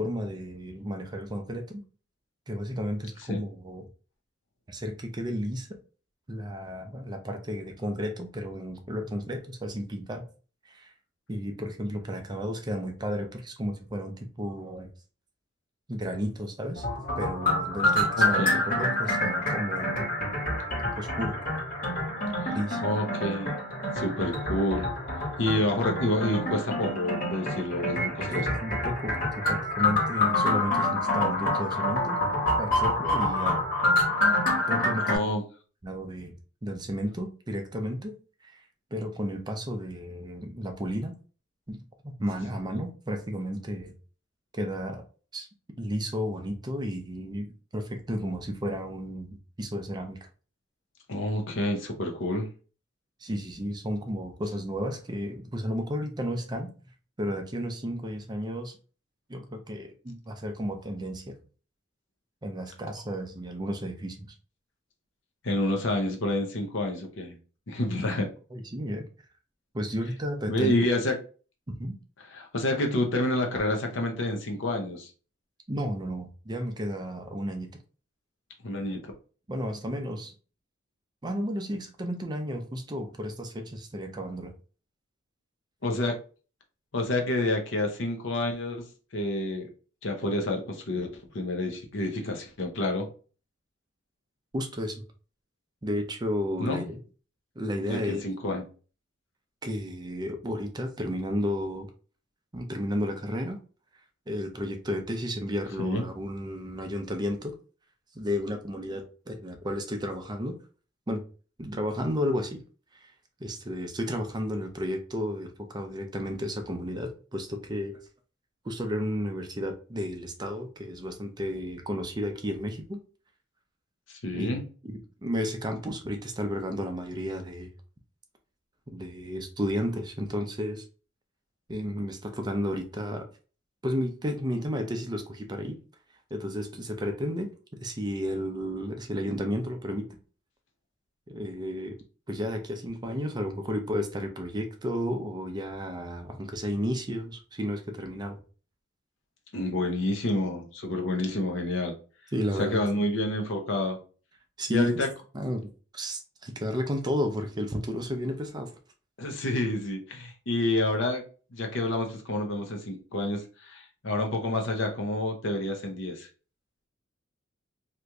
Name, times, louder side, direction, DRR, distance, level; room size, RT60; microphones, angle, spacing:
voice 1, 0.0-1.8 2.5-3.9 4.7-5.7 6.3-10.2 10.7-10.9 11.3-14.9 15.9-16.9 17.2-20.1 21.0-21.4 22.5-22.8 28.3-32.2 32.6-33.6 34.7-35.3 35.8-36.3 36.6-38.1 38.4-38.6 38.9-41.1 41.7-43.9 44.5-45.0 45.3-45.5 45.8-49.3 49.6-50.2 53.2-56.7 57.2-58.8 59.3-61.4 62.4-64.3 68.0-68.1 68.5-69.0 69.7-70.7 71.7-71.9 75.7-77.7 79.5-80.3 81.2-84.5 94.5-95.0 95.8-97.0 97.6-98.3 99.6-101.9 102.5-103.6 104.3-107.5 108.2-110.6 111.1-111.2 111.6-112.6 112.9-113.1 113.4-118.0 118.6-123.0 124.3-124.6 124.8-127.7 128.9-130.8 131.7-133.2 133.8-135.8 136.3-137.5 137.8-140.2 141.3-142.0 142.3-148.4 152.3-152.8 154.6-155.1 155.3-158.7, equal, 20° right, 5 dB, 0.5 m, -32 dB
sound 1, 16.8-35.2, left 1 dB, 45° left, 1.3 m, -27 dB
voice 2, 18.2-18.6 22.4-23.6 23.9-24.9 25.4-28.5 35.1-35.4 51.1-52.5 65.4-67.4 67.7-68.3 70.5-71.2 72.3-75.1 78.6-79.1 85.8-86.2 86.9-88.8 89.1-89.7 90.0-91.1 91.3-93.1 96.6-96.9 97.9-98.6 105.8-106.0 124.2-124.6 149.5-151.9 152.6-154.0 154.7-155.1 159.2-161.2 161.5-166.3, left 1 dB, 65° left, 3 dB, 0.8 m, -28 dB
2.9 x 2.5 x 3.3 m, 0.37 s
head